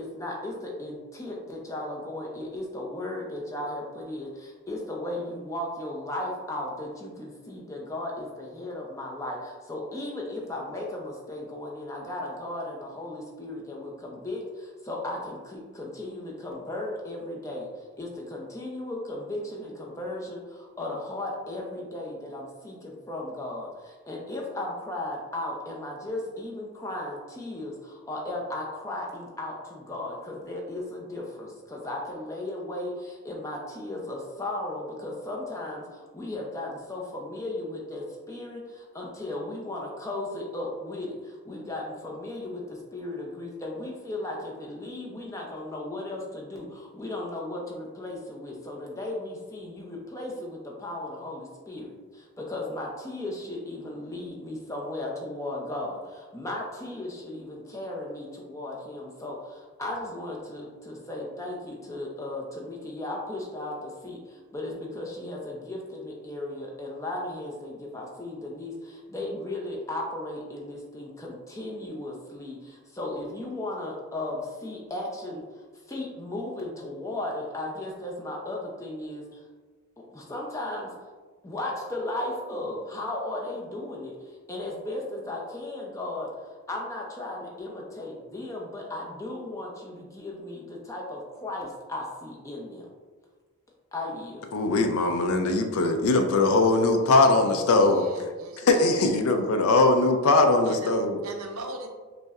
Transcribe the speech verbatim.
It's not, it's the intent that y'all are going in. It's the word that y'all have put in. It's the way you walk your life out that you can see that God is the head of my life. So even if I make a mistake going in, I got a God and the Holy Spirit that will convict so I can continually convert every day. It's the continual conviction and conversion of the heart every day that I'm seeking from God. And if I'm crying out, am I just even crying tears, or am I crying out to God? Because there is a difference. Because I can lay away in my tears of sorrow, because sometimes we have gotten so familiar with that spirit until we want to cozy up with it. We've gotten familiar with the spirit of grief, and we feel like if it leaves, we're not going to know what else to do. We don't know what to replace it with. So today we see you replace it with the power of the Holy Spirit, because my tears should even lead me somewhere toward God. My tears should even carry me toward Him. So I just wanted to, to say thank you to uh, Tamika. Yeah, I pushed her out the seat, but it's because she has a gift in the area, and Lonnie has that gift. I've seen Denise. They really operate in this thing continuously. So if you want to um, see action, feet moving toward it, I guess that's my other thing is sometimes watch the life of how are they doing it. And as best as I can, God, I'm not trying to imitate them, but I do want you to give me the type of Christ I see in them. I yield. Oh, wait, Mama Linda, you put a, you done put a whole new pot on the stove. You done put a whole new pot on the and stove. The, and the motive,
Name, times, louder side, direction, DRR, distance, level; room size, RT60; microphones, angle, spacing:
voice 1, 0.0-75.4 75.9-79.4 80.0-80.9 81.4-92.9 93.9-94.5, left 1 dB, 15° left, -1 dB, 0.5 m, -36 dB
voice 2, 94.5-98.0 98.6-101.2, left 2 dB, 80° left, 6 dB, 0.4 m, -21 dB
voice 3, 97.0-99.1 100.7-101.0 101.2-101.9, right 2 dB, 75° right, 4 dB, 0.5 m, -40 dB
5.2 x 2.1 x 2.4 m, 1.4 s
head